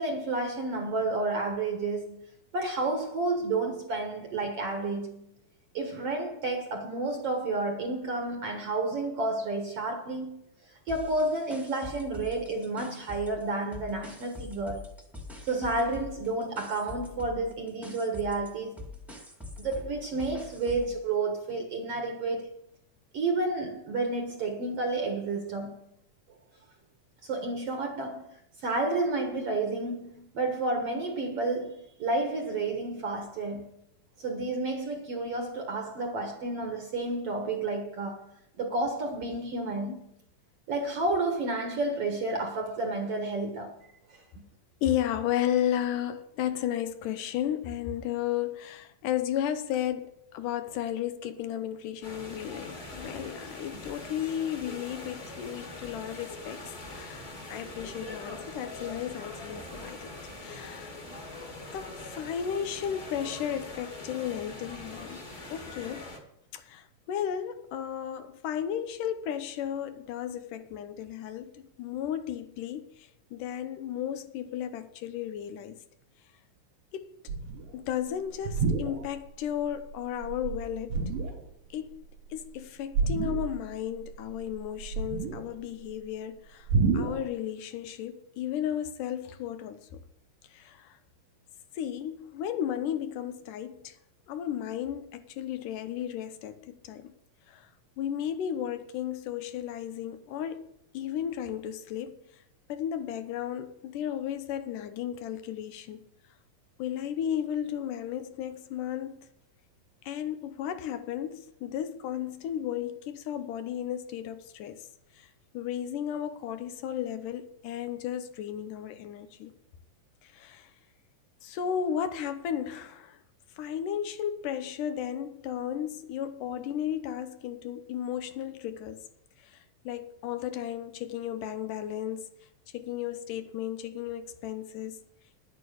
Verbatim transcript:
inflation numbers or averages, but households don't spend like average. If rent takes up most of your income and housing costs rise sharply, your personal inflation rate is much higher than the national figure. So salaries don't account for these individual realities, that which makes wage growth feel inadequate even when it's technically exists. So, in short, uh, salaries might be rising, but for many people, life is rising faster. So, this makes me curious to ask the question on the same topic, like uh, the cost of being human. Like, how do financial pressure affect the mental health? Yeah, well, uh, that's a nice question. And uh, as you have said about salaries keeping up inflation in real life, well, I totally relate with you to a lot of respects. I appreciate your answer. That's a nice answer you provided. The financial pressure affecting mental health. Okay. Well, uh, financial pressure does affect mental health more deeply than most people have actually realized. It doesn't just impact your or our wallet, it is affecting our mind, our emotions, our behavior, our relationship, even our self-worth also. See, when money becomes tight, our mind actually rarely rests at that time. We may be working, socializing, or even trying to sleep, but in the background, there always that nagging calculation. Will I be able to manage next month? And what happens? This constant worry keeps our body in a state of stress, raising our cortisol level and just draining our energy. So, what happened? Financial pressure then turns your ordinary task into emotional triggers, like all the time checking your bank balance, checking your statement, checking your expenses.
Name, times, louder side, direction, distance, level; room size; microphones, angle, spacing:
voice 1, 0.0-2.2 2.5-5.3 5.7-10.4 10.9-14.9 15.4-18.8 19.6-22.5 23.1-25.8 27.2-28.3 28.6-33.6 34.2-38.3 38.6-40.1 40.7-43.7 44.1-44.2, right 2 dB, 55° right, 2.0 m, -31 dB
sound 1, 10.9-13.4 13.7-21.0, left 3 dB, ahead, 1.2 m, -44 dB
voice 2, 44.8-60.1 60.4-61.0 61.7-66.1 66.5-75.8 76.9-77.1 77.7-81.1 81.7-82.0 82.3-86.7 86.9-90.0 90.5-91.0 91.8-94.0 94.3-97.1 97.5-97.7 98.0-100.7 100.9-102.2 102.7-106.0 106.8-109.2 110.0-114.8 115.2-115.3 115.5-119.5 120.2-120.7 121.4-123.2 123.6-129.0 129.4-129.6 129.9-132.3 132.7-135.0, left 10 dB, 75° left, 2.3 m, -34 dB
sound 2, 52.0-66.2, left 2 dB, 25° left, 1.8 m, -43 dB
sound 3, 77.3-77.7 78.3-79.3 79.7-79.9 80.2-81.5 82.9-83.8 84.0-85.7 86.7-87.3, right 4 dB, 85° right, 3.1 m, -29 dB
11.0 x 9.3 x 6.5 m
omnidirectional pair, 3.9 m